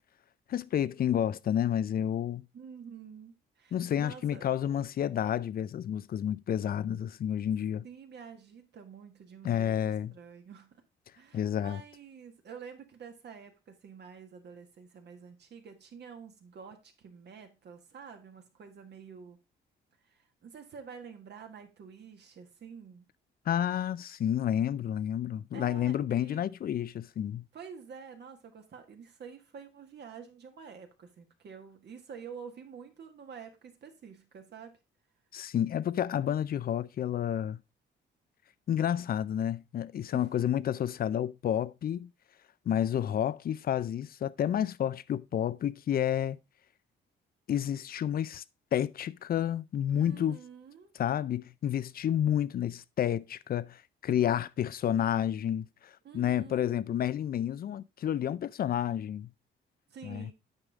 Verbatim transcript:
Respeito quem gosta, né? Mas eu Uhum. não sei, acho que me Nossa, causa uma ansiedade ver essas músicas muito pesadas assim hoje em dia. sim, me agita muito de um jeito É, estranho. exato. Mas eu lembro que dessa época, assim, mais adolescência mais antiga, tinha uns gothic metal, sabe? Umas coisas meio. Não sei se você vai lembrar, Nightwish, assim. Ah, sim, lembro, lembro. Lá lembro É, bem de e. Nightwish, assim. Pois é, nossa, eu gostava. Isso aí foi uma viagem de uma época, assim, porque eu, isso aí eu ouvi muito numa época específica, sabe? Sim, é porque a banda de rock, ela. Engraçado, né? É, isso é uma coisa muito associada ao pop, mas o rock faz isso até mais forte que o pop, que é. Existe uma estética muito, Uhum. sabe? Investir muito na estética, criar personagens, né? Por Uhum. exemplo, Marilyn Manson, aquilo ali é um personagem, né? Sim.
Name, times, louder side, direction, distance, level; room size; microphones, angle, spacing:
voice 1, 0.5-2.4 3.7-7.8 9.4-10.1 11.3-11.8 23.5-27.4 35.3-37.6 38.7-42.1 42.7-46.4 47.5-48.4 48.7-50.4 51.0-59.3 60.0-60.3, left 10 dB, 50° left, 0.5 m, -30 dB
voice 2, 2.5-4.4 7.8-10.8 11.1-19.4 20.0-23.1 25.5-26.4 27.5-34.8 40.1-40.6 49.9-50.9 56.0-56.7 59.9-60.3, right 6 dB, 60° right, 1.8 m, -48 dB
9.0 x 5.5 x 3.6 m
cardioid pair, 90°, 20 cm